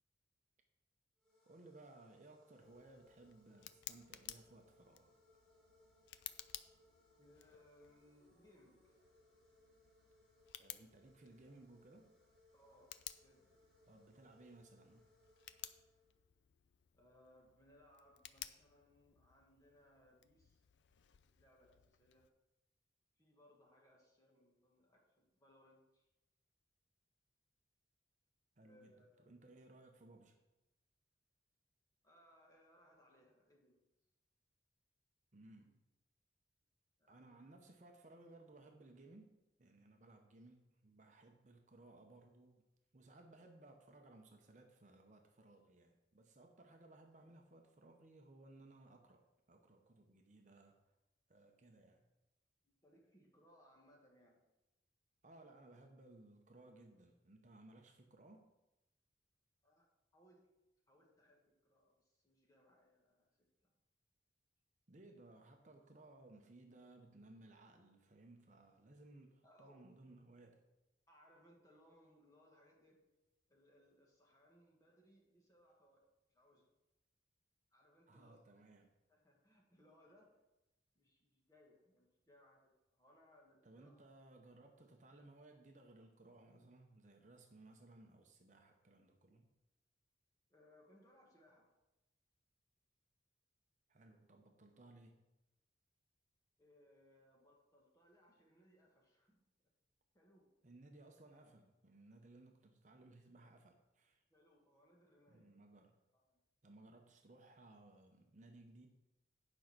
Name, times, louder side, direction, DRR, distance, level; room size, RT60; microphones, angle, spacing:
sound 1, 1.2-16.4, left 1 dB, 5° left, 3.4 m, -71 dB
voice 1, 1.5-5.1 10.6-12.1 13.9-15.1 28.6-30.4 35.3-35.8 37.1-39.3 39.6-42.7 42.9-50.8 51.3-52.1 55.2-58.5 64.9-70.7 78.1-78.9 83.6-89.5 93.9-95.3 100.6-104.2 105.3-106.0 106.6-108.9, right 2 dB, 40° right, 4 dB, 0.8 m, -61 dB
Tick, 2.6-22.3, left 12 dB, 75° left, 0.4 m, -57 dB
voice 2, 7.2-9.0 12.5-13.7 16.9-20.6 21.2-22.3 23.2-26.1 28.6-29.3 32.0-33.8 37.0-37.4 52.6-54.5 59.6-59.9 60.1-60.5 60.9-63.7 69.4-69.9 71.1-73.1 73.5-76.7 77.7-78.4 79.1-80.4 81.0-84.1 90.5-91.7 96.6-99.4 100.1-100.6 104.3-105.5 106.1-106.4, left 1 dB, 20° left, -2 dB, 1.7 m, -68 dB
9.2 x 5.3 x 6.0 m, 0.98 s
head